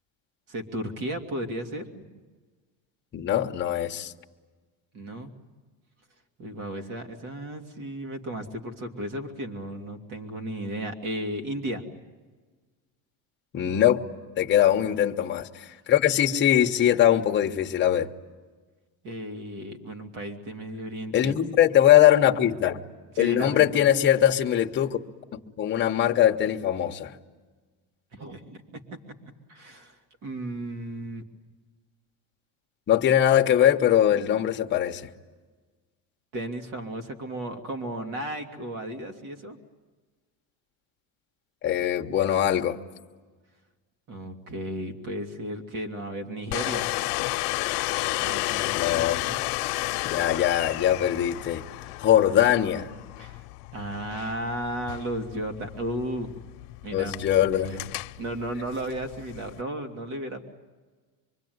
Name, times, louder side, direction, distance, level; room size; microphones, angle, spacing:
voice 1, 0.5-2.1 4.9-5.3 6.4-12.0 13.6-13.8 19.0-21.4 23.1-23.9 28.1-29.1 29.5-31.2 36.3-39.6 42.1-42.2 44.1-46.9 48.2-49.4 53.2-53.4 53.7-56.5 56.8-57.8 58.2-60.5, right 1 dB, 45° right, 2.9 m, -34 dB
voice 2, 3.1-4.1 13.5-14.0 14.4-18.1 21.1-22.8 23.2-25.0 25.6-27.1 32.9-35.0 41.6-42.8 48.7-49.2 50.0-51.6 52.0-52.9 56.9-57.8, left 11 dB, 25° left, 1.2 m, -21 dB
Domestic sounds home sounds, 46.5-59.6, left 21 dB, 90° left, 1.0 m, -32 dB
25.5 x 24.0 x 9.5 m
cardioid pair, 170°, 44 cm